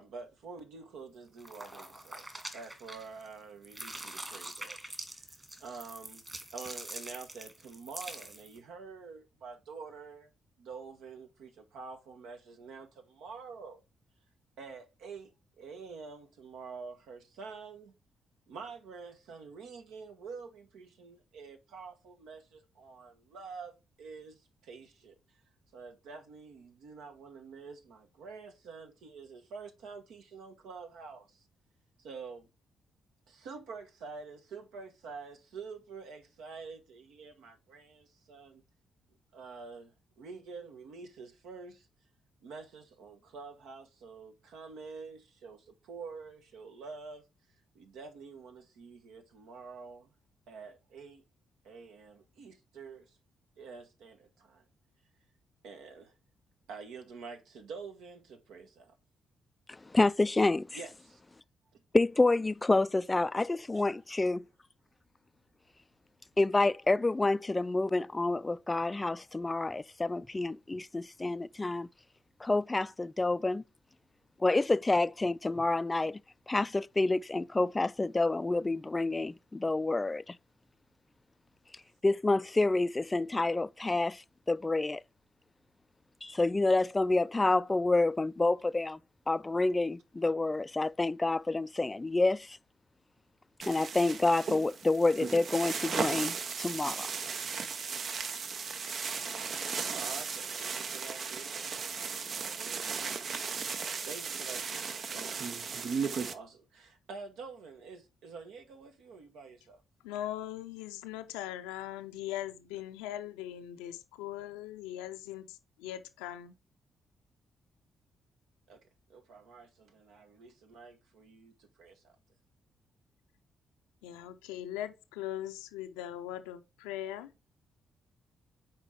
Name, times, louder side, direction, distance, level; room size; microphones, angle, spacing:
voice 1, 0.0-2.3 2.5-4.8 5.2-5.3 5.6-6.2 6.5-10.3 10.6-13.8 14.6-15.3 15.6-17.9 18.5-25.1 25.7-31.4 32.0-32.5 33.3-38.6 39.3-41.9 42.4-47.2 47.7-50.1 50.5-51.2 51.6-53.2 53.6-54.6 55.6-56.1 56.7-58.9 60.7-61.2 64.1-64.2 98.3-98.4 99.9-103.5 103.8-105.5 106.2-109.8 118.7-118.8 119.1-122.2, right 4 dB, 70° right, 1.1 m, -47 dB
sound 1, 1.4-3.3 3.6-8.6, right 1 dB, 25° right, 2.0 m, -44 dB
voice 2, 59.7-60.7 61.9-64.4 66.4-71.9 72.4-73.6 74.4-76.2 76.5-80.4 82.0-85.0 86.2-89.0 89.3-92.6 93.6-97.1, left 2 dB, 25° left, 0.3 m, -28 dB
sound 2, 93.6-106.3, right 5 dB, 55° right, 0.6 m, -36 dB
voice 3, 110.0-116.5 124.0-127.3, left 12 dB, 80° left, 0.5 m, -40 dB
5.8 x 4.4 x 4.6 m
hypercardioid pair, 40°, 0 cm